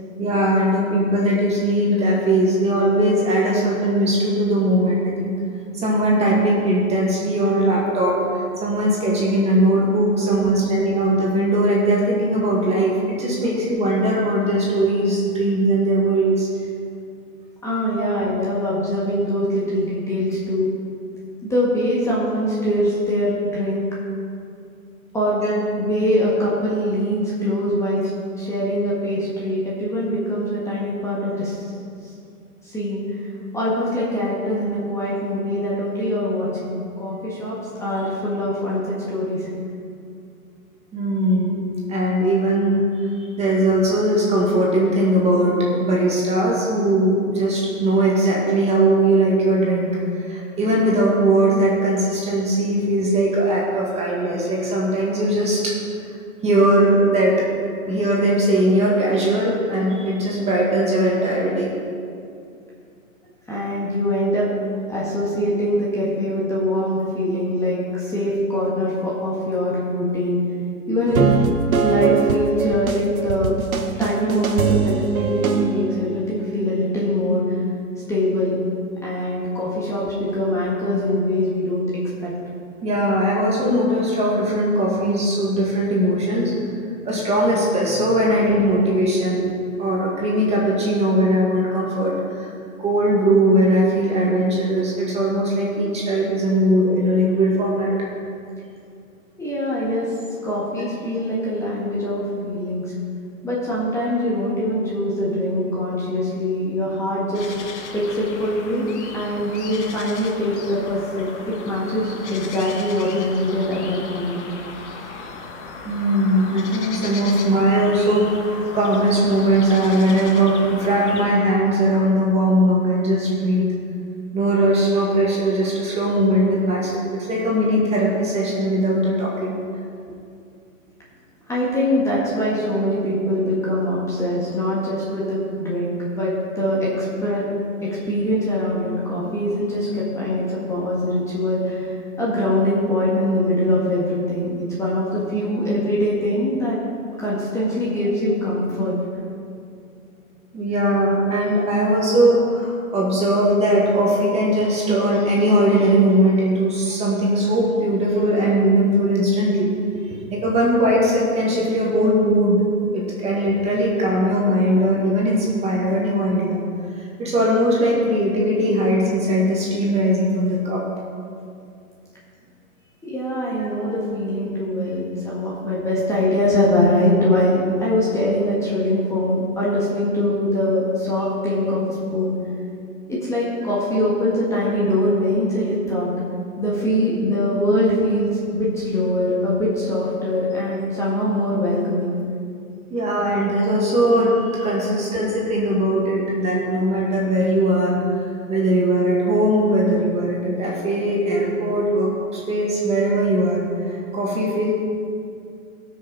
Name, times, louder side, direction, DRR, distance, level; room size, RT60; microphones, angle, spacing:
voice 1, 0.2-5.3 5.8-16.5 18.0-18.1 40.9-43.0 43.4-55.8 56.4-57.4 57.9-61.7 82.8-86.5 87.1-92.5 92.8-97.9 115.9-123.7 124.3-129.6 150.5-159.7 160.3-162.6 162.9-166.6 166.9-170.8 192.9-198.0 198.5-204.7, right 1 dB, 15° right, -3 dB, 1.8 m, -19 dB
voice 2, 10.3-10.6 17.6-20.7 21.4-23.8 25.1-28.0 28.4-31.6 32.0-32.1 32.6-39.5 63.5-64.5 64.9-70.4 70.9-71.3 71.8-73.5 74.0-77.4 78.1-78.6 79.0-81.8 82.2-82.3 99.4-100.1 100.4-102.9 103.4-107.5 107.9-114.4 131.5-137.4 137.8-146.8 147.2-148.9 173.0-182.3 183.1-186.1 186.6-192.1, left 1 dB, 5° left, -7 dB, 1.7 m, -23 dB
sound 1, 71.1-76.0, right 5 dB, 75° right, 1.3 m, -21 dB
sound 2, 107.3-121.2, left 4 dB, 50° left, 1.5 m, -36 dB
18.0 x 6.5 x 4.0 m, 2.4 s
hypercardioid pair, 130°, 43 cm